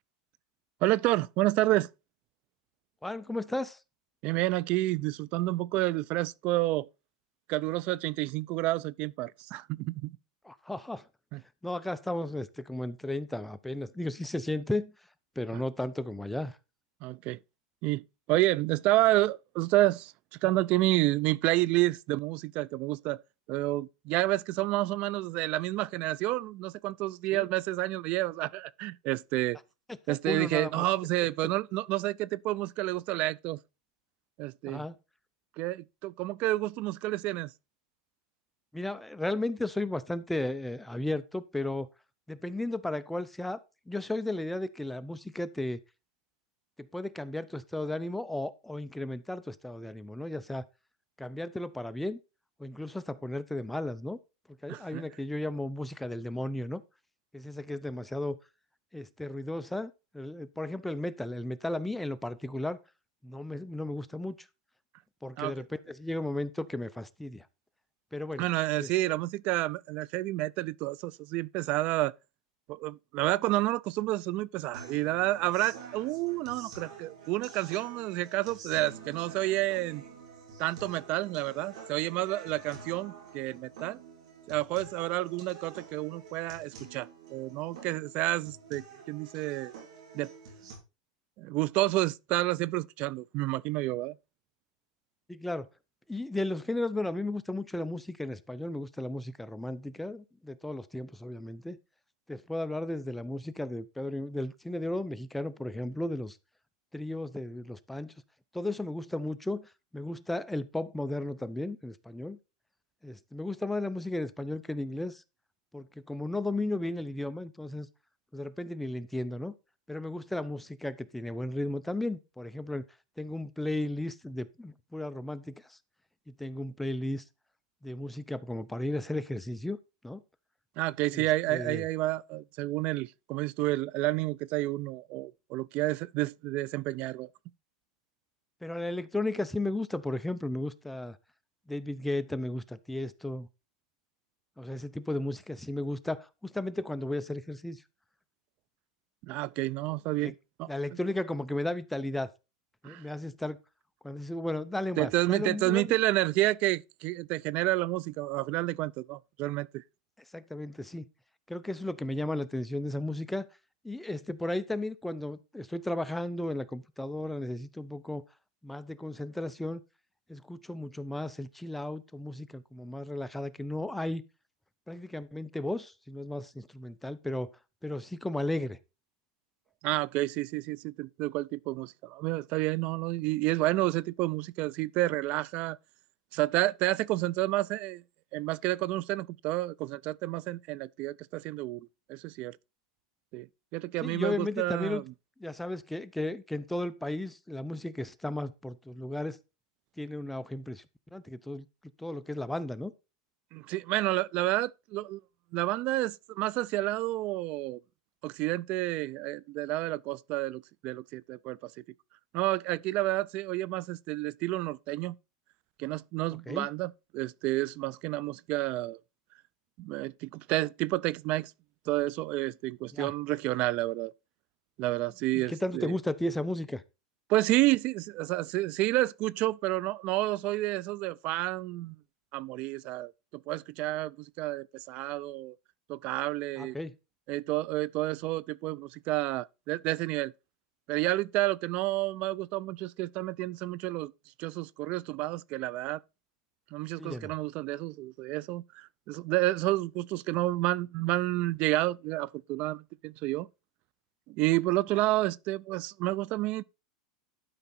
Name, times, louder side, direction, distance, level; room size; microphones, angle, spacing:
voice 1, 0.8-1.9 4.2-6.9 7.5-10.2 11.3-11.4 15.5-15.6 17.0-17.4 17.8-20.1 20.4-23.2 23.5-29.6 30.1-33.6 34.4-34.8 35.6-37.5 54.7-55.1 65.4-65.5 68.4-72.1 72.7-80.0 80.6-84.0 84.5-89.7 90.1-90.3 91.4-94.2 130.8-137.3 149.2-150.3 150.6-151.0 152.8-153.0 155.0-159.8 179.8-185.8 186.3-188.0 188.3-192.6 193.3-193.5 193.7-195.0 203.5-205.2 205.5-207.8 208.2-211.7 212.3-215.2 215.8-219.0 219.8-221.5 221.9-224.1 224.8-225.9 227.3-232.0 232.3-235.6 235.9-236.8 237.3-240.3 240.9-244.1 244.4-246.0 246.7-253.5 254.3-256.6, right 18 dB, 45° right, 0.4 m, -30 dB
voice 2, 3.0-3.8 10.4-11.1 11.6-14.9 15.4-16.6 27.3-27.5 30.1-30.8 34.7-35.0 38.7-41.9 42.3-43.6 43.9-45.8 46.9-50.6 51.2-52.2 52.6-54.2 54.6-56.8 57.3-58.4 58.9-62.8 63.2-64.4 65.2-67.5 68.1-68.5 68.8-68.9 95.3-95.7 96.1-101.8 102.3-106.4 106.9-108.1 108.5-112.4 113.0-115.2 115.7-117.9 118.3-119.5 119.9-122.8 123.2-125.8 126.4-127.2 127.8-129.8 130.0-130.2 131.1-131.8 138.6-141.2 141.7-143.5 144.6-147.8 150.2-150.3 150.7-152.3 152.8-153.6 154.0-156.0 160.3-161.0 161.5-163.5 163.8-168.2 168.6-169.8 170.3-174.2 174.9-177.5 177.8-178.8 194.0-195.0 195.4-199.4 200.0-200.8 201.1-201.7 202.0-202.9 216.5-216.7 222.9-223.1 225.3-226.8 236.6-236.9 247.0-247.3, left 1 dB, 5° left, 0.6 m, -34 dB
sound 1, 74.7-90.8, right 5 dB, 85° right, 4.4 m, -48 dB
12.0 x 5.0 x 4.3 m
supercardioid pair, 145°, 3 cm